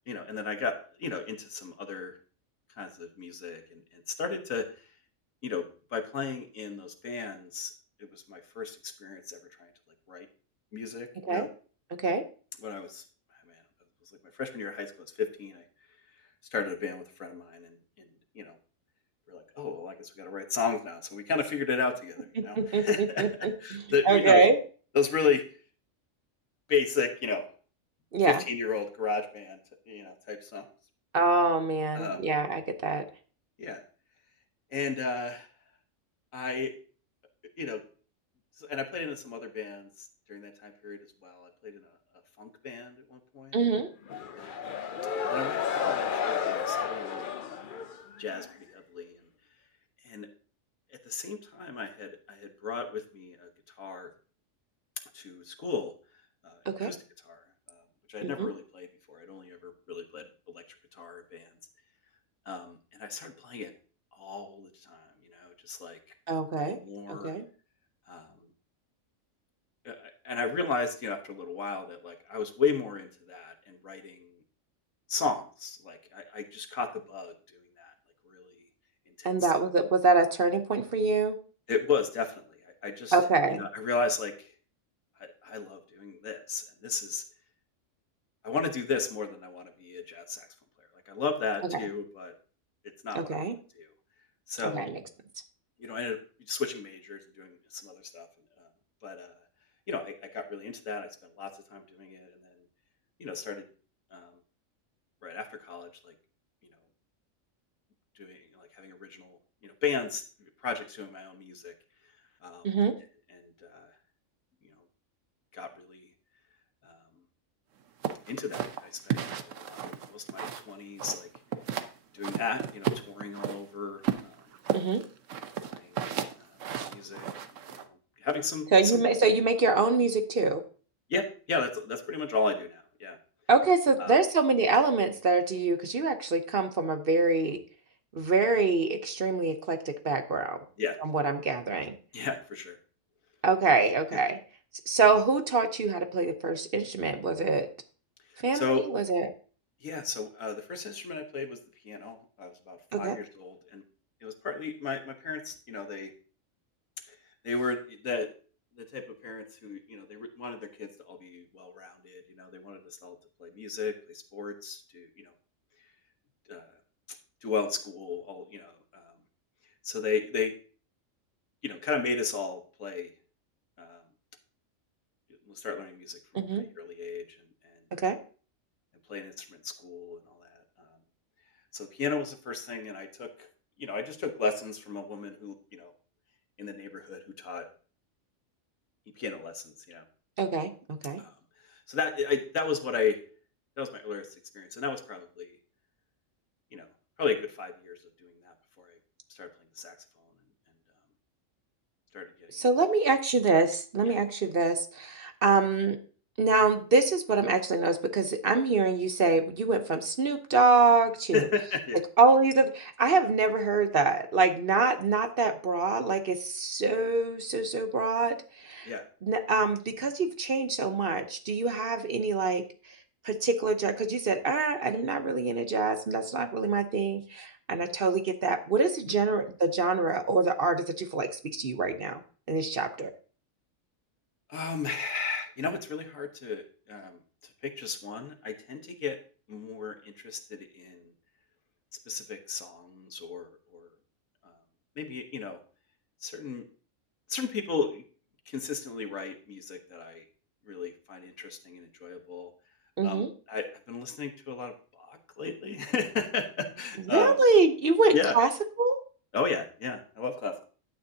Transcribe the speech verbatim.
You know, and then I got, you know, into some other kinds of music and, and started to, you know, by playing in those bands, it was my first experience ever trying to like write music, you know. Okay. Okay. When I was, oh, man, it was like my freshman year of high school. I was fifteen. I started a band with a friend of mine, and and you know, we're like, oh, well, I guess we got to write songs now. So we kind of figured it out together, you know. That you know, Okay. those really basic, you know, Yeah. fifteen year old garage band, you know, type songs. Oh, man. Um, Yeah, I get that. yeah, and uh, I, you know, s- and I played in some other bands during that time period as well. I played in a, a funk band at one point, Mhm. um, and I went through that period studying um, jazz pretty heavily, and and at the same time, I had I had brought with me a guitar to school, uh, an Okay. acoustic guitar, um, which I had never Mhm. really played before. I'd only ever really played electric guitar in bands, um, and I started playing it all the time. You know, just like Okay. more. Okay. Um, uh, and I realized, you know, after a little while that like I was way more into that and writing songs. Like I, I just caught the bug doing that, like really And that intensely. was a was that a turning point for you? It was definitely. I, I just, you know, Okay. I realized like I, I love doing this, and this is I want to do this more than I want to be a jazz saxophone player. Like I love that Okay. too, but it's not what I want Okay. to do. So Okay, makes sense. you know, I ended up switching majors and doing some other stuff. And um, but uh, you know, I, I got really into that. I spent lots of time doing it, and then you know, started um, right after college, like you know, doing like having original you know bands projects, doing my own music, um, Mhm. and uh, you know, got really um, into that. I spent you know most of my twenties like doing that. You know, touring all over. Um, Mhm. playing uh, music, you know, having some So you some make so you make your own music too? yeah, yeah, that's that's pretty much all I do now. Yeah. Okay, so Um, there's so many elements there to you because you actually come from a very, very extremely eclectic background yeah, from what I'm gathering. yeah, for sure. Okay, Yeah. okay. S- So who taught you how to play the first instrument? Was it family? So Was it yeah, so uh, the first instrument I played was the piano. I was about five okay? years old, and it was partly my my parents. You know, they they were the the type of parents who you know they re- wanted their kids to all be well rounded. You know, they wanted us all to play music, play sports, to you know uh, do well in school. All you know, um, so they they you know, kind of made us all play. Um, we'll start learning music from a pretty Mhm. early age, and and um, Okay. and play an instrument in school and all that. Um, so piano was the first thing, and I took, you know, I just took lessons from a woman who, you know, in the neighborhood who taught piano lessons. You know, Okay. Okay. um, so that I, that was what I that was my earliest experience, and that was probably you know probably a good five years of doing that before I started playing the saxophone and and um, started getting So into let me ask you this. Let me yeah. ask you this. Um, now this is what I'm actually noticing because I'm hearing you say you went from Snoop Dogg to Yeah. like all these other. I have never heard that. Like not not that broad. Like it's so so so broad. Yeah. N- Um, because you've changed so much. Do you have any like particular jazz? Because you said, ah, I'm not really into jazz, and that's not really my thing. And I totally get that. What is the genre, the genre or the artist that you feel like speaks to you right now in this chapter? Um, you know, it's really hard to um, to pick just one. I tend to get more interested in specific songs or or um, maybe you know certain certain people consistently write music that I really find interesting and enjoyable. Um, Mhm. I, I've been listening to a lot of Bach lately. um, Really? You went yeah. classical? Oh yeah. Yeah. I love classical.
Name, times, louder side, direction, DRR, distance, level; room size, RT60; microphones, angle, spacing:
voice 1, 0.1-0.7 1.0-2.1 2.8-4.7 5.4-5.6 5.9-7.7 8.0-9.7 10.1-10.3 10.7-11.5 12.6-13.0 13.5-13.6 14.3-14.9 15.2-15.6 16.5-18.1 18.3-18.6 19.3-23.3 23.6-24.4 24.9-25.4 26.7-27.5 28.2-29.6 29.9-30.7 31.9-32.3 33.6-33.8 34.7-35.5 36.3-36.7 37.6-37.8 38.6-39.9 40.3-41.9 42.4-43.6 44.4-44.6 45.2-47.2 48.2-48.5 48.7-49.2 50.0-50.3 51.0-53.5 53.8-54.1 55.1-55.9 56.4-57.0 57.3-57.4 58.1-60.3 60.5-60.6 60.9-61.5 62.5-63.7 64.2-66.0 66.7-67.3 68.1-68.5 69.8-74.3 75.1-77.3 77.8-77.9 78.3-78.6 79.2-79.5 81.7-83.2 83.5-84.5 85.2-87.2 88.4-90.5 91.1-92.3 93.0-93.4 93.7-93.9 94.5-94.9 95.8-96.2 96.5-98.3 98.6-98.7 99.0-99.3 99.9-102.5 103.2-103.6 104.1-104.3 105.2-106.1 108.2-109.4 109.6-110.2 110.6-111.7 112.4-112.7 113.3-113.9 115.5-116.1 116.8-117.0 118.3-121.3 122.1-124.3 125.7-126.1 126.6-127.3 127.7-127.9 128.2-129.0 131.1-133.2 134.0-134.2 140.8-141.0 142.1-142.8 144.1-144.2 148.5-148.8 149.8-151.6 151.8-153.8 154.2-156.1 157.1-157.2 157.4-158.3 158.8-165.3 166.5-166.7 167.1-169.1 169.8-170.5 171.6-173.1 173.8-174.0 175.5-177.3 177.6-177.8 179.1-180.9 181.7-183.5 183.8-185.9 186.6-187.6 189.2-190.0 191.2-191.3 191.9-193.2 193.8-194.3 194.5-195.6 196.7-196.9 197.2-199.0 199.4-199.5 199.8-199.9 202.1-202.5 204.0-204.2 211.3-212.0 218.8-219.0 229.1-229.2 234.5-237.2 237.6-239.2 239.5-241.1 242.1-243.9 244.4-244.5 245.0-245.6 246.2-246.6 247.3-248.0 248.5-250.2 250.7-252.5 253.0-254.7 255.0-257.4 258.1-258.3 259.3-260.7, left 5 dB, 75° left, 7 dB, 1.6 m, -34 dB
voice 2, 22.4-22.9 23.2-24.6 28.1-28.4 31.1-33.0 43.5-43.9 56.7-56.9 58.2-58.5 66.3-66.8 67.2-67.4 79.2-81.4 83.1-83.6 91.7-91.8 93.1-93.6 94.7-95.0 112.6-112.9 124.7-125.0 128.7-130.6 133.5-137.6 138.1-140.6 141.0-141.9 143.4-144.4 144.9-147.7 148.4-149.3 152.9-153.2 176.3-176.6 178.0-178.2 190.4-190.7 191.0-191.2 202.5-206.0 206.4-211.4 212.2-218.9 219.2-222.6 223.2-232.2 232.5-233.1 253.0-253.3 257.1-258.5 258.8-259.0, right 3 dB, 50° right, 8 dB, 1.0 m, -25 dB
sound 1, 44.1-48.6, left 8 dB, 55° left, 0.6 m, -32 dB
sound 2, 118.0-120.7 121.0-121.9 122.2-123.6 124.0-127.8, right 8 dB, 70° right, 1.1 m, -33 dB
11.0 x 9.3 x 2.8 m, 0.38 s
omnidirectional pair, 1.4 m